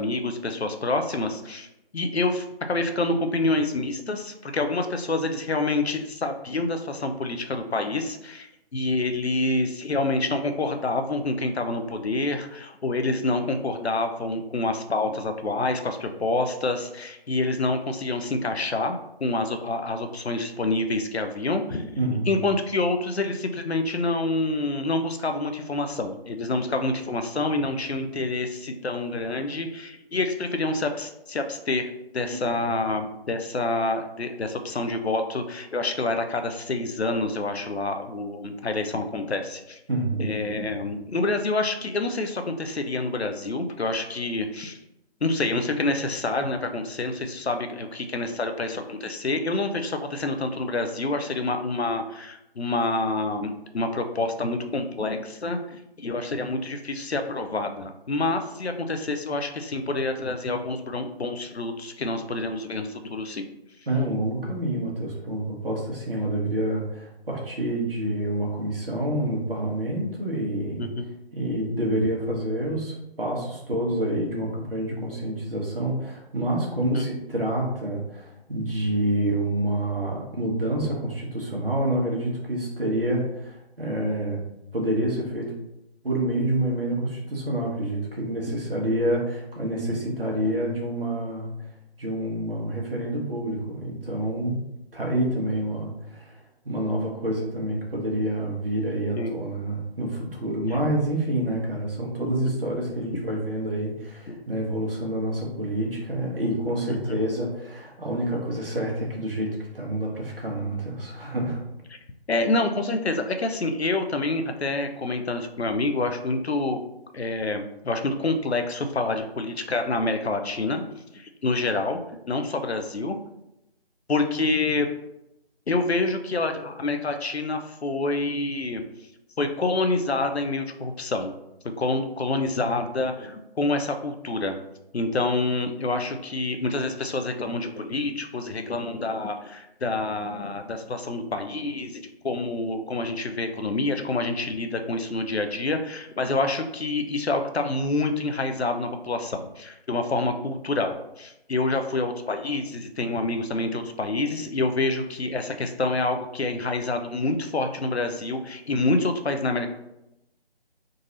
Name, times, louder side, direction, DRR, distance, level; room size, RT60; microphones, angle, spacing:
voice 1, 0.0-1.7 1.9-22.0 22.3-39.8 40.2-44.8 45.2-63.5 70.8-71.1 76.8-77.0 99.2-99.3 104.3-104.4 106.9-107.2 112.3-116.8 117.1-120.8 121.1-122.0 122.3-123.2 124.1-124.9 125.7-128.8 129.4-131.3 131.8-134.6 134.9-159.7, left 2 dB, 80° left, 6 dB, 0.6 m, -27 dB
voice 2, 21.9-22.3 32.6-32.7 39.9-40.2 63.9-70.9 71.3-84.4 84.7-85.5 86.0-91.5 92.0-94.6 94.9-96.3 96.6-111.6, right 1 dB, 60° right, -1 dB, 1.3 m, -27 dB
3.9 x 2.6 x 4.1 m, 0.87 s
figure-of-eight pair, 155°, 32 cm